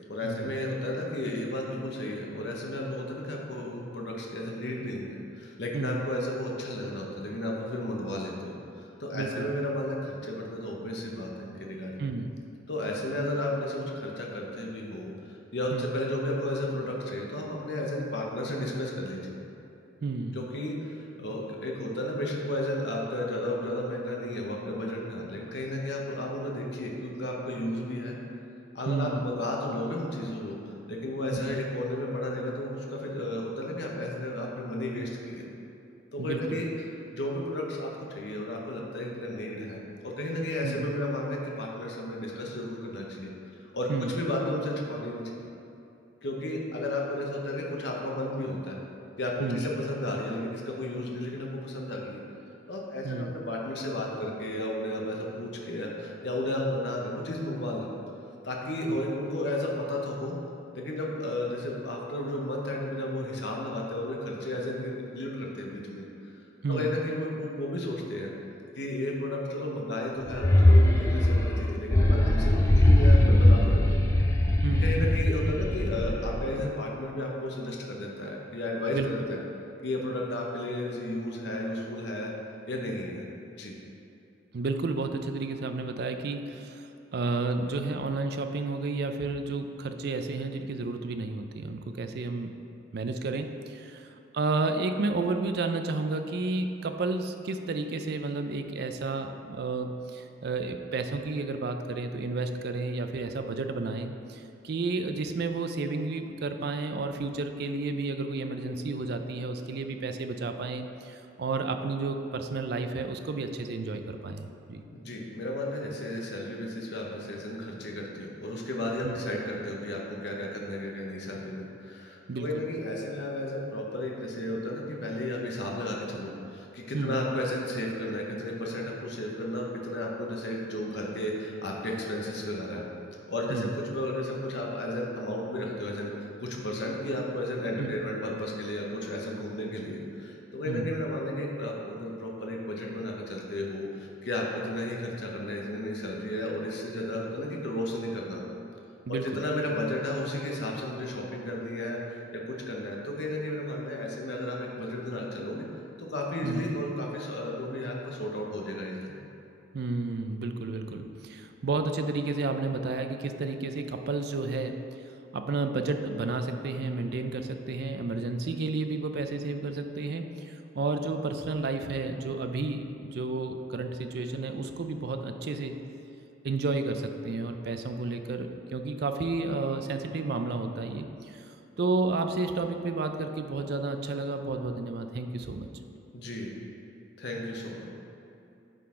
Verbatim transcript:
और ऐसे में होता है ना कि ये बात बिल्कुल सही है, और ऐसे में आपको होता है ना कि आपको उन प्रोडक्ट्स की ऐसे नीड नहीं है, लेकिन आपको ऐसा वो अच्छा लग रहा होता है, लेकिन आप वो फिर मँगवा लेते हो। तो ऐसे में बिल्कुल। मेरा मानना है खर्चे बढ़ना तो ऑब्वियस सी बात है इनके रिगार्डिंग। हुँ, तो ऐसे में अगर आप जैसे कुछ खर्चा करते भी हो या उससे हुँ, पहले जो भी आपको ऐसे प्रोडक्ट चाहिए, तो आप अपने एज़ एन पार्टनर से डिस्कस कर लीजिए। हुँ, क्योंकि अ, एक होता है ना, बेशक वो ऐसा आपका ज़्यादा ज़्यादा महँगा नहीं है, वो आपके बजट में है, लेकिन कहीं न कहीं आप आप उन्हें देखिए कि उनका आपको यूज़ भी है। अगर आप हुँ, मँगा तो लोगे उन चीज़ों को, लेकिन वो ऐसा जी, एक कोने में पड़ा रहेगा, तो उसका फिर अ, होता है ना कि आप ऐसे आपने मनी वेस्ट किया। तो कहीं न बिल्कुल। कहीं जो भी प्रोडक्ट्स आपको चाहिए और आपको लगता है कि इनका नीड है, और कहीं न कहीं ऐसे हुँ, में मेरा मानना है कि पार्टनर से हमें डिस्कस ज़रूर करना चाहिए, और कुछ हुँ, भी बातें उनसे छुपानी नहीं चाहिए। क्योंकि अगर आपको जैसा होता है कि कुछ आपका मन भी होता है कि आपको हुँ, चीज़ें पसंद आ रही है, लेकिन इसका कोई यूज़ नहीं, लेकिन आपको पसंद आ गई है। तो आप ऐसे में हुँ, अपने पार्टनर से बात करके या उन्हें आप ऐसा पूछ के या या उन्हें आप बता के वो चीज़ मँगवा लो। ताकि और उनको ऐसा पता तो हो, लेकिन जब अ, जैसे आफ्टर जो मंथ एंड में जब वो हिसाब लगाते हैं और वो खर्चे ऐसे इंक्लूड करते हैं बीच में, तो कहीं हुँ, न कहीं वो वो वो भी सोचते हैं कि ये प्रोडक्ट चलो मँगाए तो है, वो चलो एक जैसे मर्ज़ी थी, लेकिन एक बार हमसे भी पूछ लेते यार, ब बता तो देते। हुँ, कहीं न कहीं ये होता है ना कि अ, आपका ऐसा पार्टनर भी आपको सजेस्ट कर देता है या एडवाइस कर बिल्कुल। देता है कि ये प्रोडक्ट आपके लिए जैसे यूज़ है, यूज़फुल है या नहीं है। जी। बिल्कुल, बहुत अच्छे तरीके से आपने बताया कि अ, जो है ऑनलाइन शॉपिंग हो गई या फिर जो खर्चे ऐसे हैं जिनकी ज़रूरत भी नहीं होती है, उनको कैसे हम मैनेज करें। अ, एक मैं ओवरव्यू जानना चाहूँगा कि कपल्स किस तरीके से मतलब एक ऐसा अ अ, पैसों की अगर बात करें तो इन्वेस्ट करें या फिर ऐसा बजट बनाएँ कि जिसमें वो सेविंग भी कर पाएँ और फ्यूचर के लिए भी अगर कोई इमरजेंसी हो जाती है उसके लिए भी पैसे बचा पाएँ और अपनी जो पर्सनल लाइफ़ है उसको भी अच्छे से एन्जॉय कर पाएँ? जी। जी, मेरा मानना है जैसे सैलरी बेसिस पे आप जैसे ऐसे खर्चे करते हो और उसके बाद ही आप डिसाइड करते हो कि आपको क्या-क्या करना है, क्या-क्या नहीं सैलरी में। तो कहीं न बिल्कुल। कहीं ऐसे में आप ऐसे प्रॉपर एक जैसे होता है ना कि पहले ही आप हिसाब लगा के चलो कि कितना हुँ, आपको ऐसे सेव करना है, कितने परसेंट आपको सेव करना है और कितना आपको जैसे जो घर के आपके एक्सपेंसेस वगैरह है। और जैसे हुँ, कुछ ब जैसे कुछ आप एज़ एन अमाउंट भी रखते हो, एज़ एन कुछ परसेंट कि आपको as an hmm, entertainment purpose के लिए या कुछ ऐसे घूमने के लिए। तो कहीं न हुँ, कहीं मेरा मानना है कि एक आप अगर प्रॉपर एक बजट बना के चलते हो कि आपको इतना ही खर्चा करना है, इतनी मेरी सैलरी है और इससे ज़्यादा होता है ना कि ग्रोथ नहीं करना। और बिल्कुल। जितना मेरा बजट है उसी के हिसाब से मुझे शॉपिंग करनी है या कुछ करना है। तो कहीं न कहीं मेरा मानना है ऐसे में अगर आप एक बजट बना के चलोगे, तो काफ़ी ईज़िली हुँ, और काफ़ी स जो भी है आपका सॉर्ट आउट हो जाएगा ईज़िली। हुँ, बिल्कुल, बिल्कुल। बहुत अच्छे तरीके से आपने बताया कि किस तरीके से कपल्स जो है अपना बजट बना सकते हैं, मेंटेन कर सकते हैं, इमरजेंसी के लिए भी वो पैसे सेव कर सकते हैं और जो पर्सनल लाइफ़ है, जो अभी जो करंट सिचुएशन है, उसको भी बहुत अच्छे से एन्जॉय कर सकते हैं और पैसों को लेकर क्योंकि काफ़ी अ, सेंसिटिव मामला होता है ये। तो आपसे इस टॉपिक पे बात करके बहुत ज़्यादा अच्छा लगा। बहुत-बहुत धन्यवाद। Thank you so much. Ji, thank you so much.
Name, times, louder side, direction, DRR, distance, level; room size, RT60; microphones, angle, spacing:
voice 1, 0.1-12.0 12.7-19.3 20.3-28.2 28.7-35.5 36.1-43.3 43.6-45.5 46.2-48.8 49.2-52.2 52.7-58.2 58.4-60.4 60.7-66.3 66.7-68.3 68.7-74.0 74.8-79.4 79.8-82.3 82.7-83.2 83.6-83.8 114.9-132.8 133.3-148.4 149.1-159.1 186.1-186.5 187.2-187.9, left 1 dB, 60° left, -1 dB, 0.8 m, -33 dB
voice 2, 5.7-6.1 9.1-9.5 12.0-12.3 15.7-15.9 20.0-20.5 28.9-29.3 31.3-31.6 36.2-36.6 40.6-40.8 43.9-44.1 49.4-49.7 53.0-53.3 58.9-59.1 66.6-66.9 74.6-75.0 78.9-79.1 84.5-92.5 92.9-114.8 119.0-119.2 122.3-122.7 126.9-127.2 133.5-133.7 137.8-137.9 140.7-140.9 149.1-149.4 156.4-156.6 159.7-164.8 165.3-175.8 176.4-181.4 181.8-185.7, right 3 dB, 55° right, 7 dB, 0.4 m, -31 dB
sound 1, 70.3-76.6, left 1 dB, 15° left, 0.4 m, -21 dB
10.0 x 3.9 x 3.7 m, 2.7 s
head